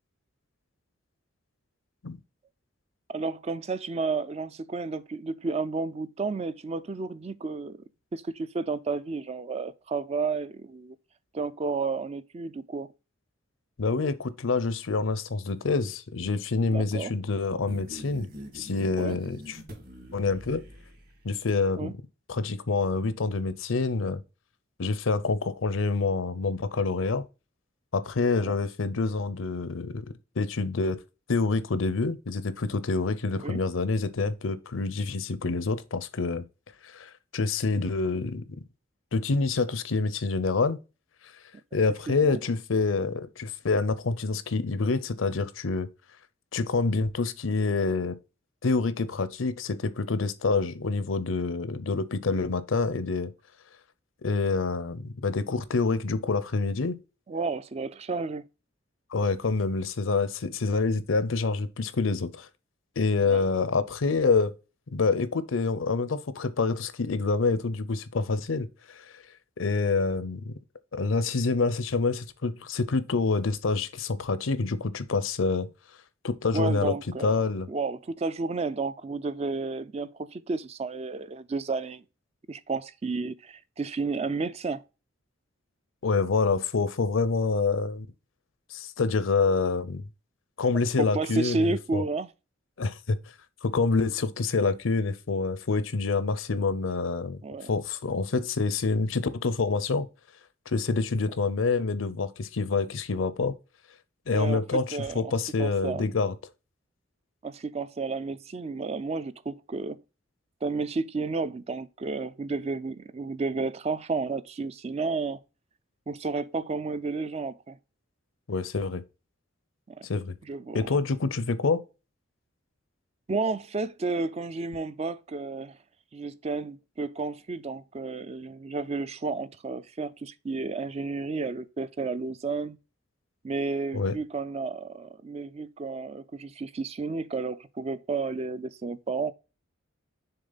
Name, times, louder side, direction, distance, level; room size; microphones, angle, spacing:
voice 1, 3.1-7.8 8.1-11.0 11.3-12.9 16.7-17.1 19.0-19.2 21.8-21.9 28.4-28.5 33.4-33.6 42.1-42.4 57.3-58.4 63.2-63.4 76.5-77.4 77.7-82.0 82.5-84.8 91.0-92.3 97.4-97.7 104.3-105.3 105.6-106.1 107.4-110.0 110.6-115.4 116.1-117.8 119.9-120.1 120.5-120.9 123.3-125.8 126.1-132.8 133.4-139.3, right 4 dB, 30° right, 0.4 m, -32 dB
voice 2, 13.8-18.3 18.5-19.6 20.1-20.6 21.2-22.0 22.3-24.2 24.8-27.2 27.9-30.1 30.4-31.0 31.3-36.5 36.8-38.5 39.1-40.8 41.7-45.9 46.5-48.2 48.6-53.3 54.2-57.0 59.1-62.5 63.0-64.5 64.9-69.0 69.6-70.6 70.9-75.7 76.2-76.9 77.2-77.7 86.0-88.1 88.7-90.0 90.6-92.0 92.8-93.2 93.6-97.4 97.7-100.1 100.7-103.5 104.3-106.3 118.5-119.0 120.0-120.3 120.7-121.8 133.9-134.1, left 4 dB, 75° left, 0.6 m, -27 dB
sound 1, 17.7-21.4, equal, 45° right, 1.8 m, -45 dB
6.7 x 3.6 x 4.0 m
head